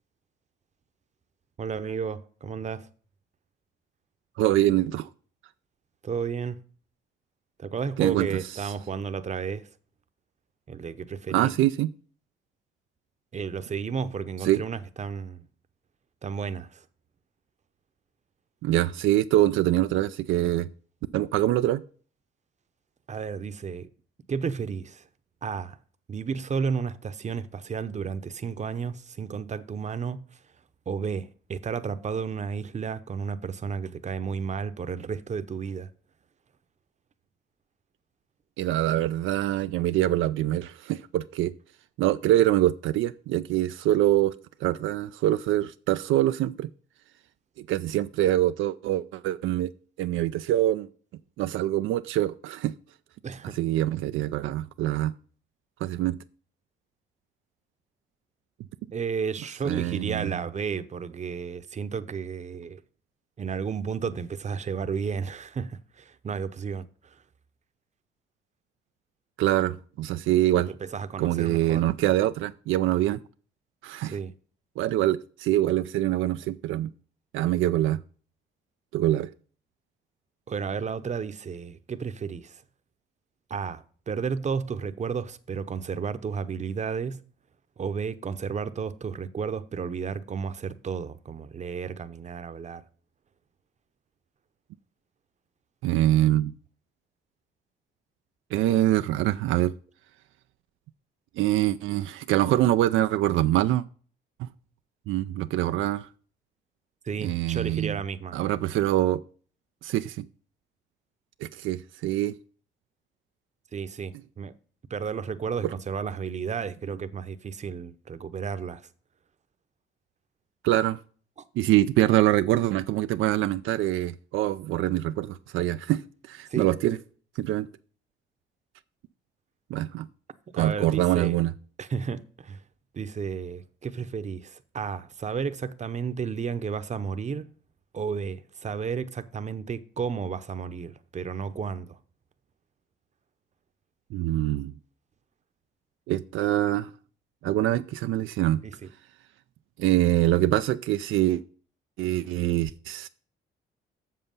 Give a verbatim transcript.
Hola amigo, ¿cómo andás? Todo bien, ¿y tú? ¿Todo bien? ¿Te acuerdas del ¿Qué me juego que estábamos cuentas? jugando la otra vez? El de qué Ah, preferís. sí, sí, Eh, lo seguimos porque encontré sí, unas que están tan buenas. ya, sí, estuvo entretenido otra vez, así que hagámoslo otra vez. A ver, dice, ¿qué preferís? A, vivir solo en una estación espacial durante cinco años sin contacto humano. O B, estar atrapado en una isla con una persona que te cae muy mal por el resto de tu vida. Y la, la verdad, yo me iría por la primera, porque no, creo que no me gustaría, ya que suelo, la verdad, suelo ser, estar solo siempre, y casi siempre hago todo en mi, en mi habitación, no salgo mucho, así que yo me quedaría con la, con la A, fácilmente. Eh, No yo sé, elegiría la B porque siento que en algún punto te empezás a llevar bien. No hay opción. claro, o sea, sí, O te igual, empezás a como conocer que no mejor. nos queda de otra, ya bueno, bien. Sí. Bueno, igual, sí, igual sería una buena opción, pero ya me quedo con la A. Tú con la B. Bueno, a ver, la otra dice, ¿qué preferís? A, perder todos tus recuerdos pero conservar tus habilidades. O B, conservar todos tus recuerdos pero olvidar cómo hacer todo, como leer, caminar, hablar. Eh, es rara, a ver. Eh, que a lo mejor uno puede tener recuerdos malos, mm, los quiere borrar. Sí, yo elegiría la Eh, misma. ahora prefiero. Sí, sí, sí. Es que sí. Sí, sí. Me- Perder los recuerdos y por- conservar las habilidades, creo que es más difícil recuperarlas. Claro. Y si pierdes los recuerdos, no es como que te puedas lamentar, eh, oh, borré mis recuerdos. O sea, ya no los Sí. tienes, simplemente. Bueno, A ver, concordamos en dice, alguna. dice, ¿qué preferís? A, saber exactamente el día en que vas a morir. O B, saber exactamente cómo vas a morir, pero no cuándo. Mm, esta. Alguna vez quizás me la hicieron. Sí, sí. Eh, lo que pasa es que si, eh,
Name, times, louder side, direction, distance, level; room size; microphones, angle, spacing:
voice 1, 1.6-2.9 6.0-6.6 7.6-9.7 10.7-11.5 13.3-15.5 16.2-16.8 23.1-23.9 24.3-25.1 25.4-25.8 26.1-30.4 30.9-35.9 53.2-53.6 58.9-62.8 63.4-67.2 70.5-71.8 74.0-74.3 80.5-82.6 83.5-87.2 87.8-92.8 107.0-108.4 113.7-114.5 114.9-118.9 126.5-126.7 130.5-131.4 131.8-132.6 132.9-137.5 137.9-142.0 148.6-148.9, right 6 dB, 35° right, 0.8 m, -32 dB
voice 2, 4.4-5.1 8.0-8.3 11.3-11.9 14.4-14.6 18.6-20.7 21.1-21.8 38.6-41.5 42.0-44.3 44.6-46.7 47.6-49.7 50.0-50.9 51.4-52.7 53.5-55.1 55.8-56.2 59.6-60.3 69.4-70.7 71.2-73.2 73.8-74.1 74.8-76.9 77.3-78.0 78.9-79.3 95.8-96.5 98.5-99.7 101.4-103.8 104.4-104.5 105.1-106.1 107.2-108.0 108.3-109.2 109.8-110.3 111.4-112.3 120.6-121.0 121.6-126.0 126.3-127.0 127.4-127.7 129.7-130.1 130.5-131.5 144.1-144.7 146.1-146.9 147.4-148.6 149.8-151.4 152.0-153.1, right 14 dB, 80° right, 0.4 m, -24 dB
7.5 x 6.8 x 5.4 m
cardioid pair, 90°, 20 cm